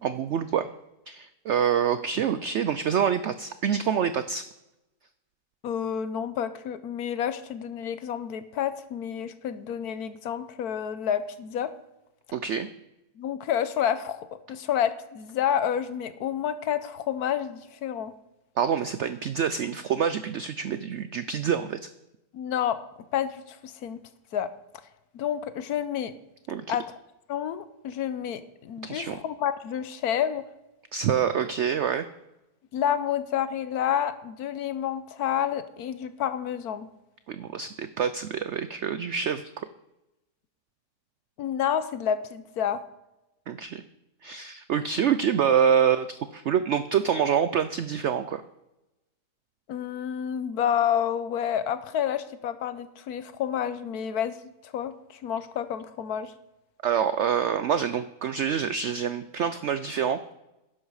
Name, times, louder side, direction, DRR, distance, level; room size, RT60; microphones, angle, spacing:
voice 1, 0.0-0.7 1.1-4.4 12.3-12.7 18.6-21.8 26.5-26.8 28.8-29.2 30.9-32.1 37.3-39.4 43.5-43.8 44.2-48.4 56.8-60.3, right 8 dB, 80° right, 12 dB, 0.6 m, -26 dB
voice 2, 5.6-11.7 13.2-18.1 22.3-22.8 23.1-24.0 24.3-24.5 25.1-26.1 26.7-26.9 27.3-30.5 32.7-36.9 41.4-42.8 49.7-54.4 54.6-54.9 55.2-56.3, left 9 dB, 70° left, 12 dB, 1.3 m, -29 dB
13.0 x 11.0 x 4.8 m, 0.95 s
omnidirectional pair, 1.8 m